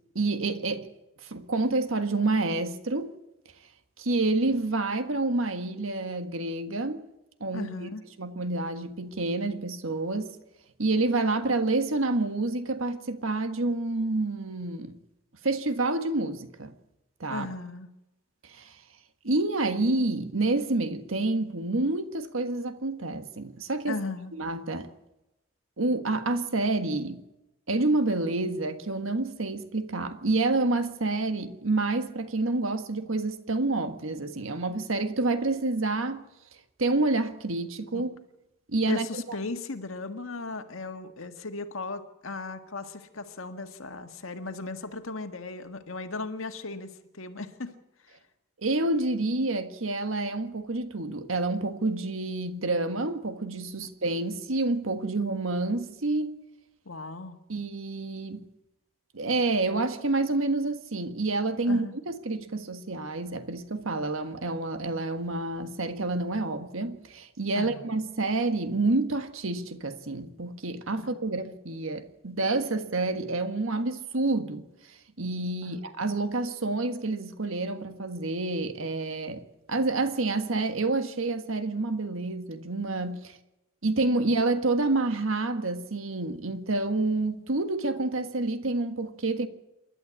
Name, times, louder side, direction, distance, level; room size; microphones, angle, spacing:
voice 1, 0.1-0.9 1.2-3.1 4.0-7.0 7.4-7.9 8.2-10.3 10.8-15.0 15.4-16.7 17.2-17.5 18.4-18.8 19.2-24.0 24.4-24.9 25.8-27.2 27.7-36.2 36.8-38.1 38.7-39.4 48.6-56.3 57.5-58.4 59.1-74.7 75.2-83.4 83.8-89.5, right 2 dB, 85° right, 1.6 m, -28 dB
voice 2, 7.5-8.0 17.3-17.9 23.9-24.3 37.9-38.1 38.9-47.7 48.1-48.2 56.9-57.4 61.7-61.9 67.5-67.8 71.0-71.2 75.6-75.9, left 3 dB, 85° left, 1.7 m, -37 dB
27.5 x 12.0 x 8.3 m
head